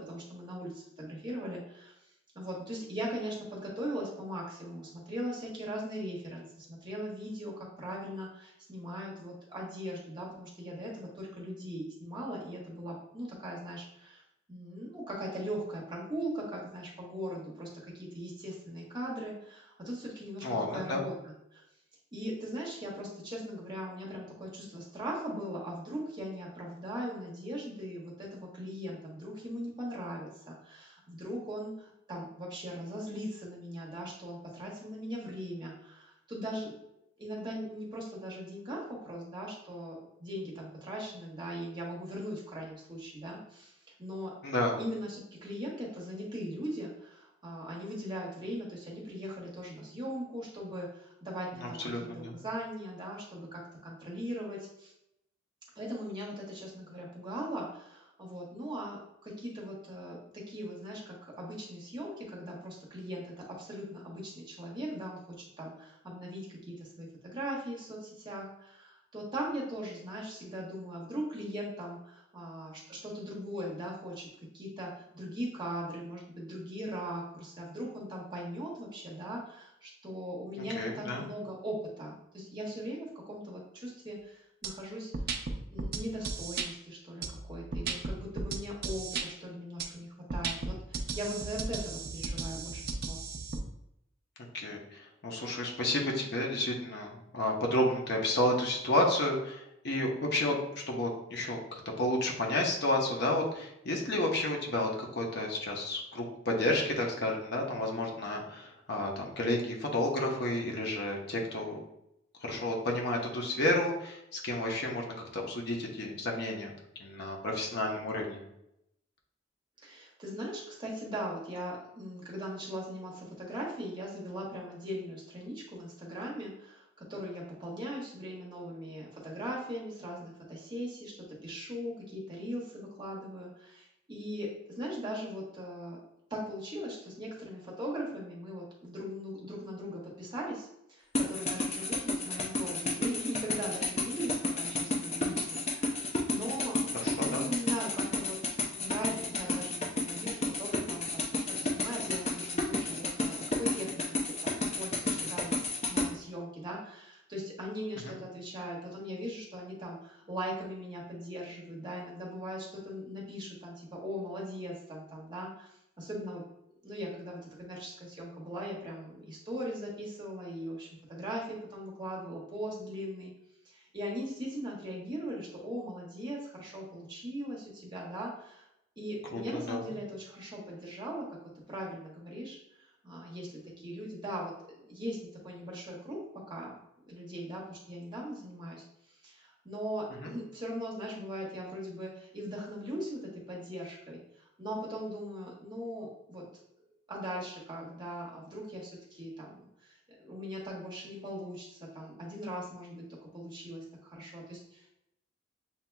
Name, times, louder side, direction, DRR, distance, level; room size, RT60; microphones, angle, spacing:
voice 1, 0.0-1.9 2.3-17.7 17.9-21.6 22.1-36.7 37.2-43.7 44.0-44.3 44.8-54.9 55.7-60.2 60.5-74.3 74.5-85.1 85.7-87.2 87.5-93.2 119.8-134.5 134.8-136.0 136.3-146.8 147.2-155.5 155.9-165.7 166.0-166.4 166.8-173.3 173.6-178.7 179.0-181.4 181.7-185.2 185.4-186.2 186.5-186.8 187.1-188.8 189.2-194.2 194.6-196.4 197.1-204.9, equal, 25° right, -4 dB, 1.2 m, -40 dB
voice 2, 20.4-21.0 44.4-44.7 51.6-52.4 80.7-81.2 94.5-111.8 112.4-116.7 117.0-118.4 147.0-147.4 158.1-158.2 179.3-179.8 190.2-190.3, left 1 dB, 60° left, 0 dB, 0.9 m, -31 dB
sound 1, 84.6-84.7 85.1-86.7 87.2-89.3 89.8-89.9 90.3-93.6, right 4 dB, 55° right, 0.6 m, -35 dB
sound 2, 141.1-156.1, left 2 dB, 35° left, 0.6 m, -32 dB
7.3 x 2.9 x 2.3 m, 0.81 s
head